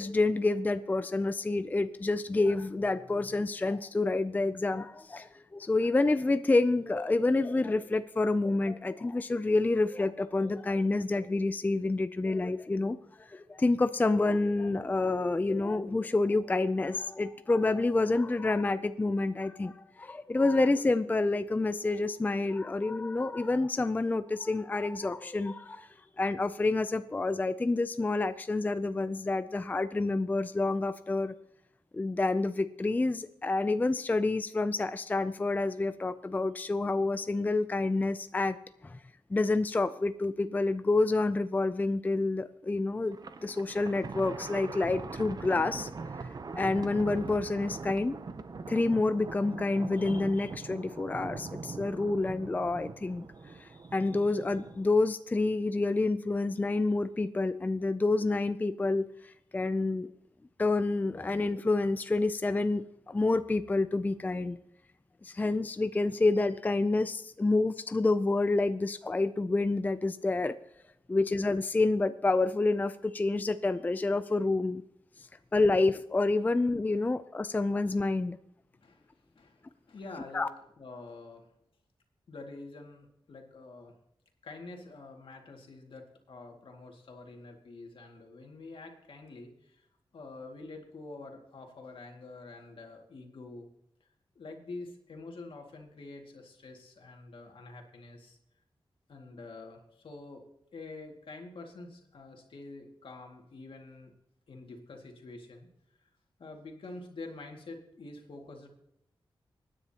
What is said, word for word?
didn't give that person a seat, it just gave that person strength to write the exam. So even if we think, even if we reflect for a moment, I think we should really reflect upon the kindness that we receive in day to day life. You know, think of someone, uh, you know, who showed you kindness. It probably wasn't a dramatic moment. I think it was very simple, like a message, a smile, or you know, even someone noticing our exhaustion and offering us a pause. I think these small actions are the ones that the heart remembers long after than the victories. And even studies from Sa- Stanford, as we have talked about, show how a single kindness act doesn't stop with two people. It goes on revolving till, you know, the social networks like light through glass. And when one person is kind, three more become kind within the next twenty-four hours. It's a rule and law, I think. And those are those three really influence nine more people, and the, those nine people can turn and influence twenty-seven more people to be kind. Hence we can say that kindness moves through the world like this quiet wind that is there, which is unseen but powerful enough to change the temperature of a room, a life, or even, you know, someone's mind. Yeah, like uh, the reason like uh, kindness uh, matters is that uh, promotes our inner peace, and when we act kindly, uh, we let go our, of our anger and uh, ego. Like these emotion often creates a stress and uh, unhappiness, and uh, so a kind person uh, stay calm even in difficult situation, uh, becomes their mindset is focused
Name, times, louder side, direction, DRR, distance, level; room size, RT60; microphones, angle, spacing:
voice 1, 0.0-25.9 26.2-31.3 31.9-38.6 38.8-39.0 39.3-45.9 46.2-48.2 48.7-53.3 53.6-60.1 60.6-64.6 65.2-70.6 71.1-74.8 75.5-78.4 80.3-80.5, left 2 dB, 20° left, 12 dB, 0.4 m, -28 dB
Thunder, 43.1-54.9, right 4 dB, 45° right, 0.7 m, -42 dB
voice 2, 78.7-80.5 80.8-81.5 82.3-83.9 84.4-89.9 90.1-93.7 94.0-94.1 94.4-98.4 99.1-100.5 100.7-104.1 104.5-105.7 106.0-106.1 106.4-108.7, left 3 dB, 75° left, 2 dB, 2.1 m, -47 dB
24.5 x 9.9 x 2.9 m, 0.80 s
wide cardioid pair, 115°, 9 cm